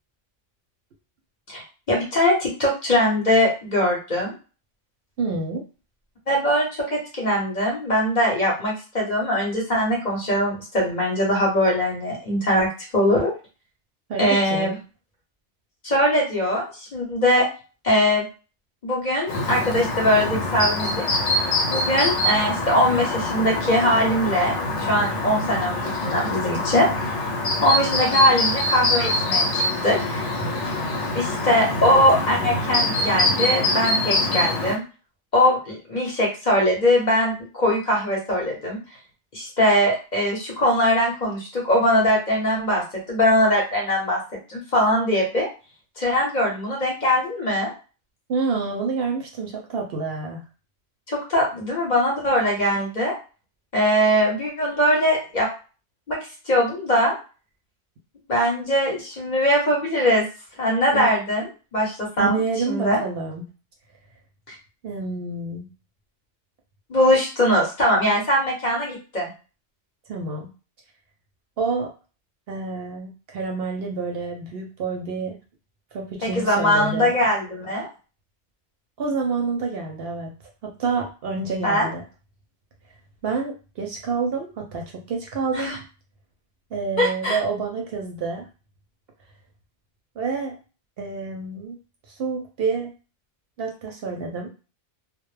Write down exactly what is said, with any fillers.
Ya bir tane TikTok trendi gördüm Hıı. ve böyle çok etkilendim. Ben de yapmak istedim ama önce seninle konuşalım istedim. Bence daha böyle hani interaktif olur. Tabii Eee, ki. şöyle diyor, şimdi eee, bugün arkadaşla böyle bilgisayarda bugün eee, işte on beş yaşındaki halimle şu an on sene öncesinden bizim için on beş yaşındaki halimle kahve içmeye çıktık. İşte o erken geldi, ben geç geldim. O milkshake söyledi, ben koyu kahve söyledim. İşte eee, şu konulardan konuştuk, o bana dertlerinden bahsetti, ben ona dertlerinden bahsettim falan diye bir trend gördüm. Buna denk geldin mi? A! Bunu görmüştüm, çok tatlı. Çok tatlı değil mi? Bana da öyle geldi. Eee, bir gün böyle yapmak istiyordum da bence şimdi bir yapabiliriz. Sen ne Hı. derdin başlasam Deneyelim şimdi? bakalım. Hımm. Buluştunuz. Tamam, yani sen mekâna gittin. Tamam. O, eee, karamelli, böyle, büyük boy bir Peki frappuccino zamanında söyledi. geldi mi? O zamanında geldi, evet. Hatta önce Sen? geldi. Ben geç kaldım, hatta çok geç kaldım, eee, ve o bana kızdı ve, emm, soğuk bir latte söyledim.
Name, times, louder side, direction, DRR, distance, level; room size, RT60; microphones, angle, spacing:
voice 1, 1.5-4.3 6.3-13.3 14.2-14.7 15.8-17.5 17.8-18.3 18.8-21.1 21.7-26.9 27.6-30.2 31.1-34.8 35.3-38.8 39.3-42.8 43.1-44.2 44.5-45.5 46.0-47.7 51.1-53.1 53.7-55.5 56.1-56.2 56.5-57.2 58.3-60.2 60.6-62.4 62.7-63.0 66.9-69.3 76.2-77.9 81.6-81.9 85.5-85.8 87.0-87.4, left 1 dB, 45° left, -2 dB, 0.8 m, -21 dB
voice 2, 5.2-5.6 14.1-14.7 48.3-50.4 60.9-61.1 62.2-63.4 64.8-65.7 70.1-70.5 71.6-71.9 72.5-75.4 75.9-77.1 79.0-80.3 80.6-82.0 83.2-85.8 86.7-88.5 90.2-90.6 91.0-91.8 92.2-92.9 93.6-94.5, right 4 dB, 65° right, 2 dB, 0.7 m, -28 dB
Chirp tweet, 19.3-34.8, left 1 dB, 70° left, 1.0 m, -24 dB
2.1 x 2.0 x 3.1 m, 0.33 s
omnidirectional pair, 1.2 m